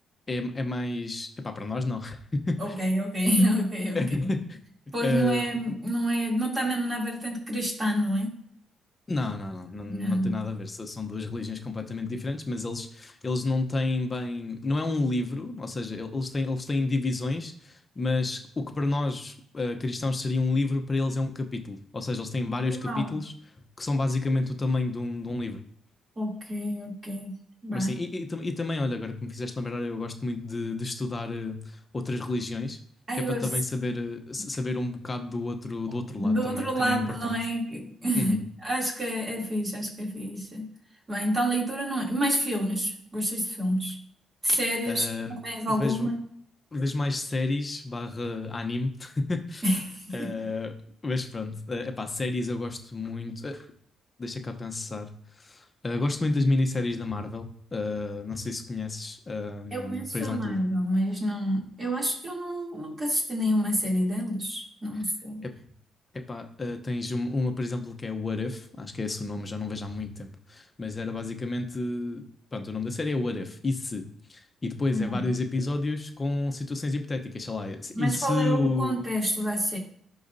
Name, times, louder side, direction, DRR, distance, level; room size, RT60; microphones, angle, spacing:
voice 1, 0.3-2.9 3.9-4.6 5.0-5.8 9.1-23.3 23.8-25.6 27.7-32.8 33.2-37.4 38.1-38.4 44.9-45.3 45.7-46.1 46.7-49.6 50.1-50.7 51.0-53.7 54.2-60.6 64.9-65.0 65.4-65.5 66.1-79.1, left 2 dB, 25° left, 5 dB, 0.9 m, -30 dB
voice 2, 2.6-4.0 4.9-8.4 9.9-10.4 22.4-23.2 26.2-27.4 27.6-27.9 33.1-33.5 34.4-34.5 36.2-40.7 41.1-44.0 44.4-45.1 45.4-46.2 49.6-50.3 59.7-65.4 74.9-75.2 77.9-79.8, equal, 30° right, -2 dB, 3.0 m, -28 dB
11.5 x 3.9 x 2.7 m, 0.66 s
cardioid pair, 90°, 0 cm